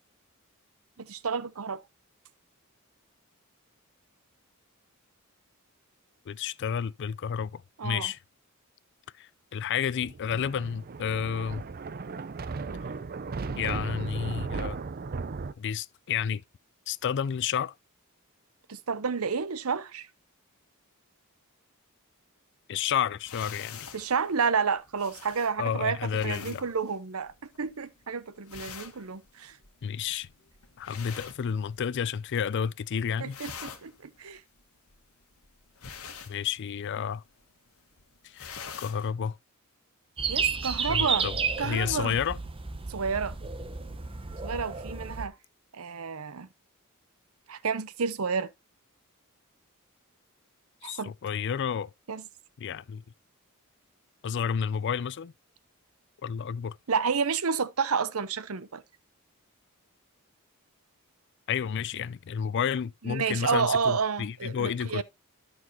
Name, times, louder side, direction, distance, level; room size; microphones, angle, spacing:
voice 1, 1.0-1.8 7.8-8.1 18.7-20.1 23.9-27.3 27.6-29.6 33.2-34.4 40.3-41.3 41.6-42.2 42.9-43.4 44.4-45.3 45.7-46.5 47.5-48.5 50.8-51.1 52.1-52.3 56.9-58.8 63.0-65.0, right 5 dB, 75° right, 0.7 m, -30 dB
voice 2, 6.3-8.2 9.2-11.6 13.6-14.8 15.6-16.4 16.9-17.7 22.7-23.9 25.6-26.6 29.8-30.3 30.8-33.4 36.3-37.2 38.2-39.4 40.9-42.4 50.8-51.9 52.6-53.0 54.2-55.3 56.2-56.8 61.5-65.0, left 7 dB, 55° left, 0.4 m, -31 dB
Thunder, 10.0-15.5, right 4 dB, 45° right, 0.5 m, -36 dB
sound 1, 23.2-32.2 32.4-32.9 33.1-39.1, left 6 dB, 75° left, 1.4 m, -46 dB
sound 2, 40.2-45.2, right 5 dB, 25° right, 0.9 m, -32 dB
11.5 x 6.3 x 2.8 m
head